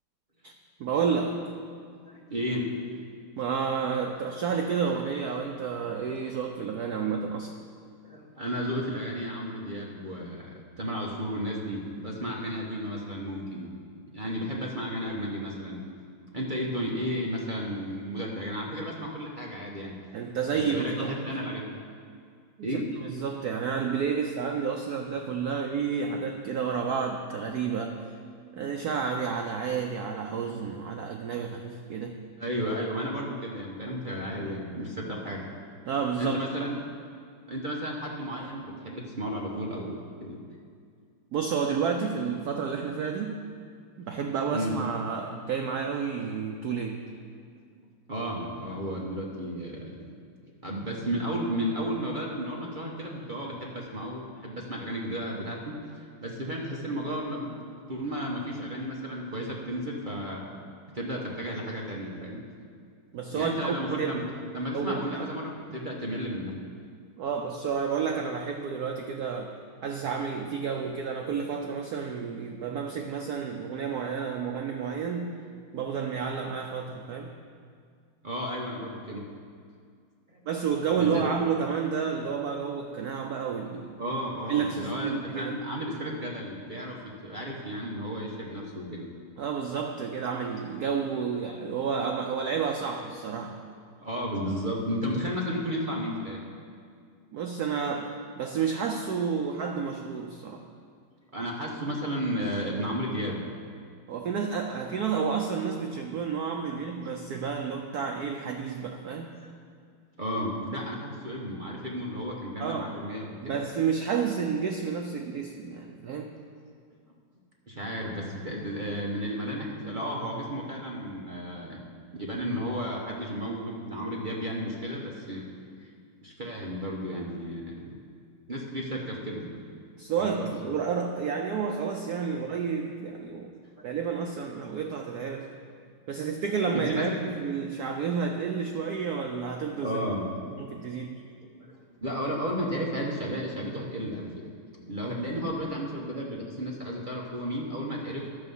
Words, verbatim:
بقول لك، ايه. ما ترشح لي كده اغنيه؟ او انت ايه ذوقك في الاغاني عامه اصلا؟ انا ذوقي في الاغاني عمرو دياب وتامر عاشور والناس دي، بسمع اغاني قديمه مثلا ممكن. يعني بحب اسمع اغاني اجنبي مثلا. انت ايه الدنيا، ايه مثلا مودك في الاغاني؟ على فكره بسمع كل حاجه عادي يعني. انت بس زيي بالك بحب بالظبط. انا الاغاني. زيي ايه. بالظبط، يعني انا البلاي ليست عندي اصلا ده كلها ايه حاجات كده ورا بعض غريبه. آه، شعبي على عادي على حزن على اجنبي خفيف كده. ايوه ايوه، ما انا برضو كده يعني، فاهم؟ عادي مش ثابته في حاجه. اه انت بالظبط. مثلا انت مثلا حد معين بتحب تسمعه له على طول او كده؟ بص، هو دلوقتي في الفتره اللي احنا فيها دي بحب اوي امم اسمع، جاي معايا قوي تو ليت. اه اه، هو دلوقتي آه، بس من اول من اول ما بدأ، من اول ما اتشهر كده كنت اه بحب اسمعه، بحب اسمع الاغاني الجديده بتاعته. بس فاهم، تحس الموضوع ما- طول ما ما فيش اغاني مثلا كويسه بتنزل، فبتبدا تتجه لحاجه تانية، فاهم؟ بس هو يعني انت لما المفروض لما دلوقتي لما تسمع هو اغنيه كذا مره بتبدا تمل منها. اه بس هو انا بقول لك انا بحبه دلوقتي كده. حاسس عامل فيه جو كده. انا كل فتره مثلا بيبقى بمسك مثلا اغنيه معينه او مغني معين، بفضل بيعلق معايا فتره، فاهم؟ اه ايوه، انا برضو كده. بس والجو اللي بس هو عامله كمان ده اللي هو بقى جو القناع بقى وال اه اه اه اه سسبنس كده. عامل اثاره جدل، بيعرف يت... عارف يعني ان هو يشهر نفسه وكده. اه بالظبط كده، عامل جو يعني. هو هو لعيبها صح الصراحه. اه بس بالظبط، انت متخيل مثلا ممكن يطلع مين في الاخر؟ بص انا بس مش حاسه حد مشهور الصراحه. انا حاسه مثلا آه، ابن عمرو دياب. هو في ناس أ- في ناس هو اصلا الناس بتشبهه ان هو عمرو دياب، بس بقى اللي هو بتاع ايه الحديث بقى، فاهم؟ اه لا، انا حاسه ابنه، عارف ابنه اللي هو كان غنى معاه اه اغنيه قبل كده. بس مش حاسس الجسم نفس الجسم، يعني فاهم؟ مش عارف، بس ت- آه، من الملامح لا، اه هو جسمه فعلا آه، يبان ان هو حد جيماوي ابن عمرو دياب، يعني مش كده بس. مش فاهم برضو يعني آه، ناس كتير شاكه في كده. بس هو ما اعرفش. قر- يعني هو خلاص يعني قريب يعني. غالبا اصلا هويته هتتعرف. بس تفتكر لما في ناس. يتعرف شعبيته هتقل شوية ولا هتفضل زي ما اه هي؟ ممكن تزيد؟ لا، اول اول ما هيتعرف عادي الشعبيه شعبيته هتقل على فكره. لو لان هو دلوقتي عامل صوره جدل، بتحس الناس عايزه تعرف هو مين اول ما هيتعرف.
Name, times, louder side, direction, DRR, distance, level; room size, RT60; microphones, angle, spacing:
voice 1, 0.8-1.5 3.4-7.5 20.1-21.2 22.6-22.7 23.0-28.0 28.6-32.2 35.9-36.4 41.3-43.4 44.0-47.0 63.1-64.3 64.7-65.3 67.2-75.4 75.7-77.3 80.5-84.0 84.5-85.6 89.4-93.6 97.3-100.6 104.1-109.4 112.6-112.9 113.4-116.3 130.0-133.5 133.8-135.5 136.1-140.0 140.6-141.2, right 6 dB, 80° right, 4 dB, 0.8 m, -30 dB
voice 2, 1.9-2.6 8.0-10.5 10.8-13.7 14.1-15.8 16.3-19.9 20.5-21.8 22.6-22.8 25.5-25.6 32.4-35.4 36.2-36.8 37.5-40.4 44.5-44.7 48.1-49.9 50.6-55.7 56.2-57.5 57.9-60.4 60.9-62.4 63.3-64.2 64.5-66.5 78.2-79.2 80.3-80.4 81.0-81.2 84.0-87.0 87.2-89.1 94.0-96.4 101.3-103.4 106.7-106.8 109.4-109.5 110.2-113.6 116.1-116.2 117.7-121.8 122.1-125.5 126.2-128.0 128.5-129.5 130.2-130.7 136.7-137.1 139.8-140.6 141.5-141.8 142.0-144.3 144.9-148.2, equal, 35° right, -3 dB, 0.9 m, -33 dB
11.5 x 7.0 x 5.5 m, 2.2 s
omnidirectional pair, 2.4 m